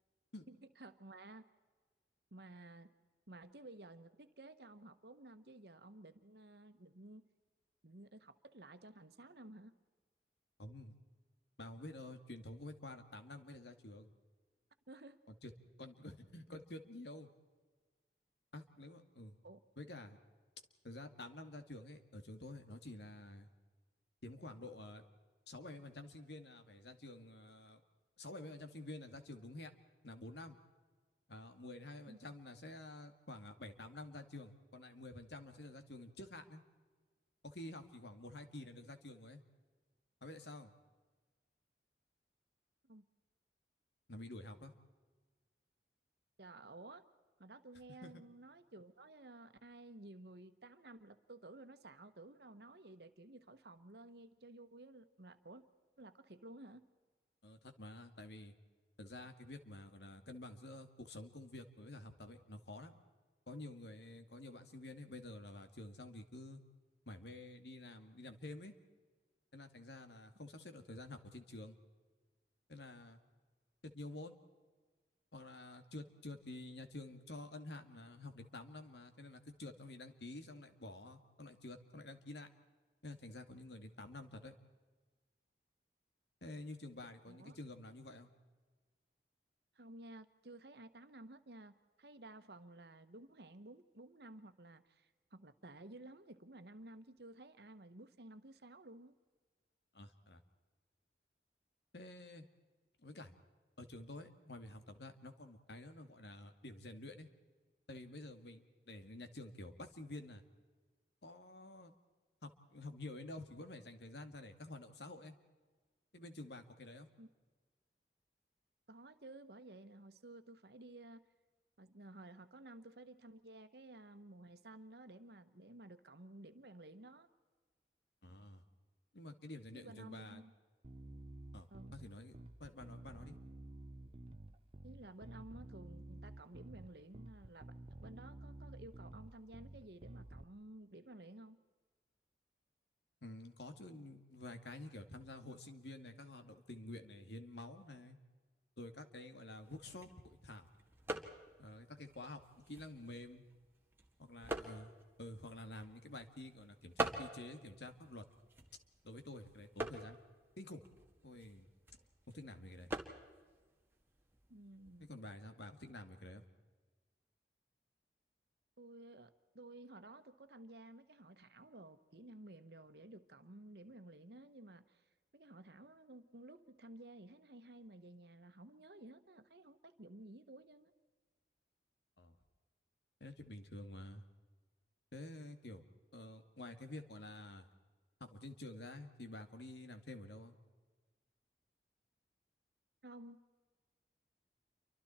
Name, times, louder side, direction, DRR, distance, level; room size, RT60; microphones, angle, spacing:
voice 1, 0.5-1.5 2.3-2.9 3.3-7.2 7.8-9.7 14.9-15.2 19.4-19.6 32.1-32.2 42.9-43.0 46.4-47.0 47.4-55.6 56.0-56.8 87.3-87.6 89.7-99.1 117.2-117.3 118.9-121.2 121.8-127.3 129.7-130.5 131.7-131.9 134.8-137.7 138.0-141.6 164.5-165.1 168.8-175.0 175.3-180.9 193.0-193.6, right 2 dB, 70° right, 10 dB, 1.3 m, -55 dB
voice 2, 10.6-11.0 11.6-14.1 15.4-15.5 15.8-17.3 18.5-19.4 19.8-20.2 20.8-23.5 24.2-25.0 25.5-27.8 28.2-29.7 30.0-30.6 31.3-36.6 37.4-39.4 40.2-40.7 44.1-44.7 48.0-48.1 57.4-58.5 59.0-62.9 63.5-66.6 67.1-68.7 69.5-71.8 72.7-73.2 73.8-74.4 75.3-82.5 83.0-84.5 86.4-88.3 99.9-100.4 101.9-102.4 103.0-103.3 103.8-107.3 107.9-110.4 111.2-111.9 112.4-115.3 116.1-117.1 128.2-128.6 129.1-130.4 131.5-133.4 143.2-148.2 148.8-150.7 151.6-152.4 152.7-153.5 154.2-154.9 155.2-158.2 159.0-160.2 160.6-160.8 161.2-161.7 162.3-162.9 165.0-166.4 182.2-182.4 183.2-184.2 185.1-185.8 186.1-187.7 188.2-190.6, left 2 dB, 80° left, 7 dB, 2.1 m, -50 dB
Bass guitar, 130.8-140.4, right 1 dB, 30° right, 0.7 m, -52 dB
sound 1, 149.6-165.1, right 2 dB, 15° right, 1.8 m, -48 dB
28.5 x 24.5 x 4.4 m, 1.4 s
head